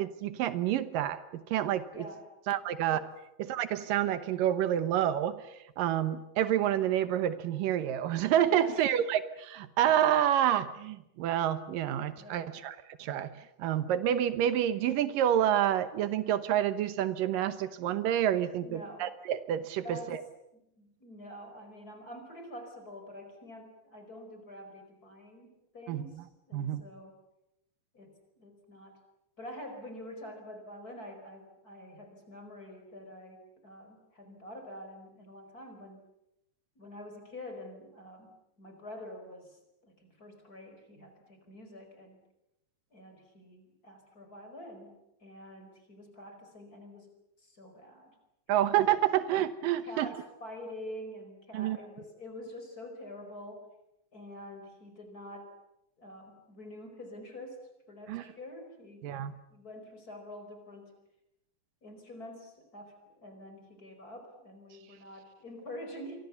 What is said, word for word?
it's, you can't mute that. It can't like, yeah. it's, it's not like a, it's not like a sound that can go really low. Um, everyone in the neighborhood can hear you. So you're like, ah, well, you know, I, I try, I try. Um, but maybe, maybe, do you think you'll, uh, you think you'll try to do some gymnastics one day, or you think that no, that's it, that ship is it? No, I mean, I'm, I'm pretty flexible, but I can't, I don't do gravity defying things. Mm-hmm. And mm-hmm. so it's, it's not, but I had, when you were talking about the violin, I, I, I had this memory that I um, hadn't thought about in, in a long time. When, when I was a kid and um, my brother was like in first grade, he had to take music, and and he asked for a violin, and he was practicing, and it was so bad. Oh, cats fighting and cat, mm-hmm. it was it was just so terrible, and he did not uh, renew his interest for next year. He yeah. he went through several different instruments after, and then he gave up, and we were not encouraging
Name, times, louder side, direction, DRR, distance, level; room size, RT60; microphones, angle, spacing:
voice 1, 0.0-2.1 2.5-3.0 3.4-13.3 13.6-20.2 25.9-26.0 26.5-26.8 48.5-50.1 51.5-51.8 58.1-58.2 59.0-59.4, right 11 dB, 80° right, 13 dB, 2.7 m, -28 dB
voice 2, 12.1-12.5 18.6-19.1 19.8-20.2 20.5-27.1 27.9-29.0 29.4-36.0 36.7-42.2 42.9-44.9 45.2-47.1 47.4-48.1 48.5-48.7 49.8-53.7 54.1-55.5 56.0-57.6 57.9-60.9 61.8-66.2, left 1 dB, 25° left, 5 dB, 5.2 m, -47 dB
28.0 x 24.0 x 7.1 m, 0.85 s
omnidirectional pair, 3.9 m